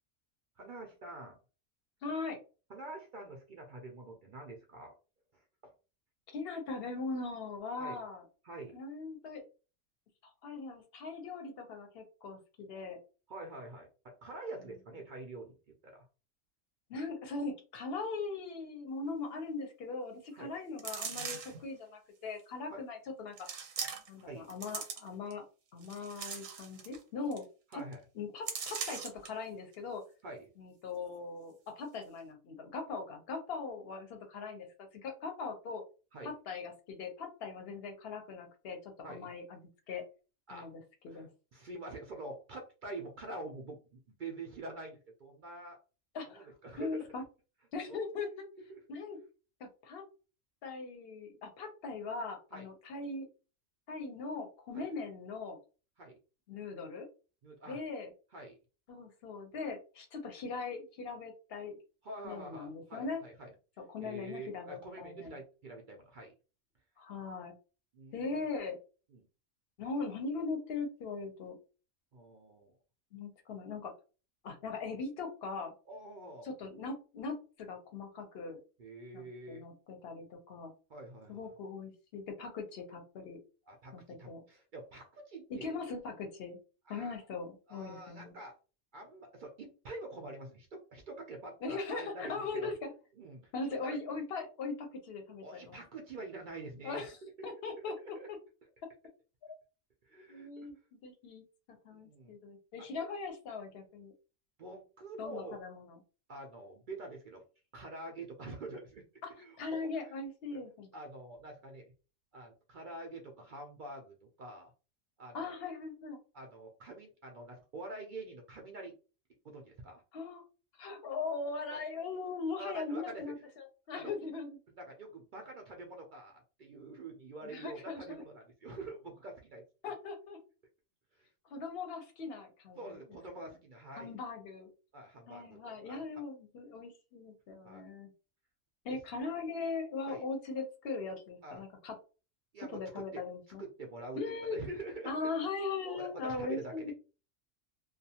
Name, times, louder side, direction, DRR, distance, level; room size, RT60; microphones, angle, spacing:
voice 1, 0.6-1.4 2.7-5.0 5.6-5.7 7.8-8.0 8.4-8.8 13.3-16.1 20.3-20.5 22.7-22.8 24.2-24.5 27.7-28.0 30.2-30.5 36.1-36.3 39.0-39.3 40.5-40.7 41.1-41.3 41.5-45.8 46.3-47.0 47.9-48.0 48.7-48.8 52.5-52.7 54.7-54.9 56.0-56.2 57.4-57.8 58.3-58.6 62.0-63.5 64.0-66.3 67.9-68.4 69.1-69.3 72.1-72.7 75.9-76.5 78.8-79.6 80.9-81.5 83.7-85.7 86.9-87.2 87.7-88.6 88.9-92.7 93.2-94.0 95.4-97.5 98.1-98.3 100.0-100.7 101.9-102.3 104.6-105.6 106.3-107.4 107.7-109.0 109.4-109.6 110.0-110.1 110.5-110.6 110.9-111.9 112.3-114.7 115.2-115.5 116.3-118.9 119.4-120.0 121.7-121.8 122.5-123.3 123.9-124.2 124.8-129.6 131.2-131.3 132.8-134.1 134.9-136.0 137.6-137.8 140.1-140.2 141.4-141.6 142.5-143.2 143.6-145.3 145.8-146.9, right 2 dB, 60° right, 2 dB, 0.5 m, -46 dB
voice 2, 2.0-2.4 6.3-8.2 8.7-9.4 10.4-13.0 16.9-23.4 24.1-25.5 25.7-27.5 27.7-27.8 28.1-30.0 30.6-35.8 36.2-39.6 39.9-40.0 40.5-41.3 46.1-46.5 46.8-47.2 47.7-48.3 48.9-49.2 49.6-50.0 50.6-53.3 53.9-55.6 56.5-57.1 57.7-58.1 58.9-61.8 62.2-63.2 63.8-65.4 67.0-67.5 68.1-68.8 69.8-71.6 73.1-73.9 74.4-75.7 76.4-78.6 79.1-80.7 81.3-83.4 83.9-84.4 85.5-86.6 86.9-88.3 91.6-92.9 93.5-95.8 96.8-97.2 97.4-98.4 99.4-99.6 100.3-100.7 101.0-101.4 101.8-104.1 105.2-106.0 109.2-109.3 109.6-110.9 115.3-116.2 120.1-120.4 120.8-124.6 127.4-128.2 129.8-130.4 131.4-133.6 134.0-134.7 135.3-138.1 138.8-141.9 142.7-143.6 144.2-144.6 145.0-146.9, left 4 dB, 55° left, 5 dB, 0.8 m, -40 dB
sound 1, 20.8-21.6 22.4-22.5 23.4-24.2 24.5-25.3 25.8-27.0 27.3-27.4 27.7-27.9 28.5-29.3 29.7-29.8, right 6 dB, 80° right, 1.0 m, -40 dB
2.4 x 2.3 x 2.7 m, 0.34 s
omnidirectional pair, 1.3 m